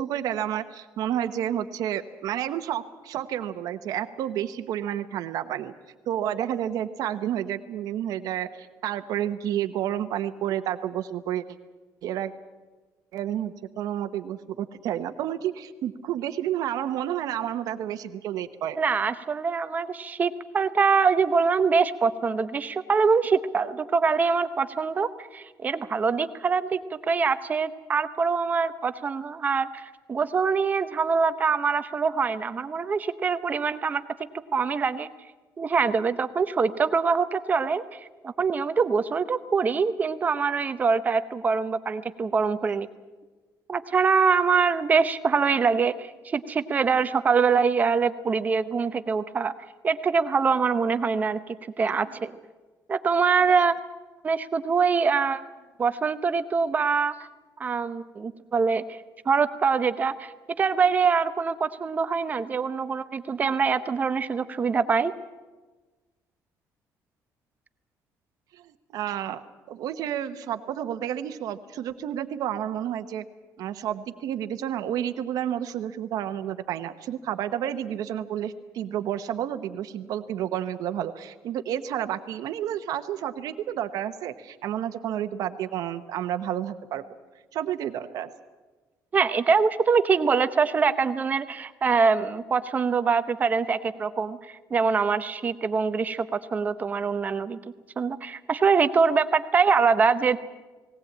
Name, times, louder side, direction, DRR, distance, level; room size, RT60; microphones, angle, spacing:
voice 1, 0.0-5.7 6.1-11.4 12.0-12.3 13.1-18.8 53.5-53.7 68.6-69.4 69.7-73.2 73.6-87.0 87.5-88.3, right 10 dB, 65° right, 9 dB, 1.1 m, -30 dB
voice 2, 18.8-34.0 34.5-35.1 35.6-42.9 43.7-49.5 49.8-52.4 52.9-53.7 54.2-55.4 55.8-57.1 57.6-58.8 59.3-60.3 60.6-65.1 89.1-94.4 94.7-97.6 98.0-100.4, right 5 dB, 25° right, 12 dB, 0.8 m, -24 dB
18.5 x 18.5 x 8.6 m, 1.3 s
cardioid pair, 175°, 7 cm